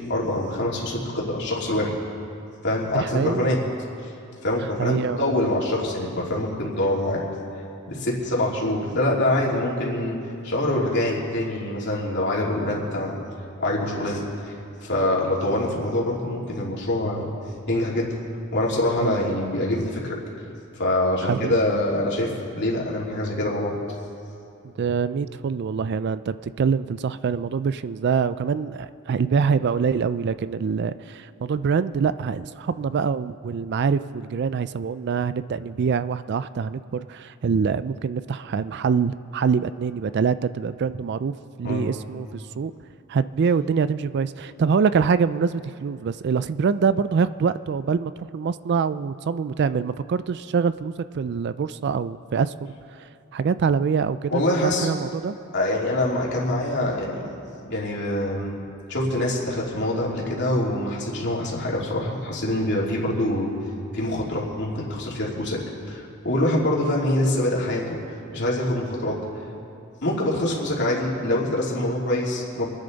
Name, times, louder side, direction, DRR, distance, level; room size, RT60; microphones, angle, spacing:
voice 1, 0.1-1.9 2.6-3.6 4.4-7.2 7.5-10.2 10.4-13.1 13.6-14.5 14.8-17.3 17.7-18.1 18.5-20.2 20.7-23.7 41.6-41.9 54.3-54.9 55.5-57.2 57.6-58.6 58.9-63.5 63.9-65.6 65.9-68.0 68.3-69.4 70.0-72.7, left 1 dB, 55° left, -4 dB, 3.1 m, -25 dB
voice 2, 2.9-3.5 4.6-5.5 19.0-19.2 21.2-21.6 24.8-42.7 43.1-55.4, right 6 dB, 50° right, 15 dB, 0.3 m, -25 dB
27.0 x 10.0 x 4.0 m, 2.6 s
head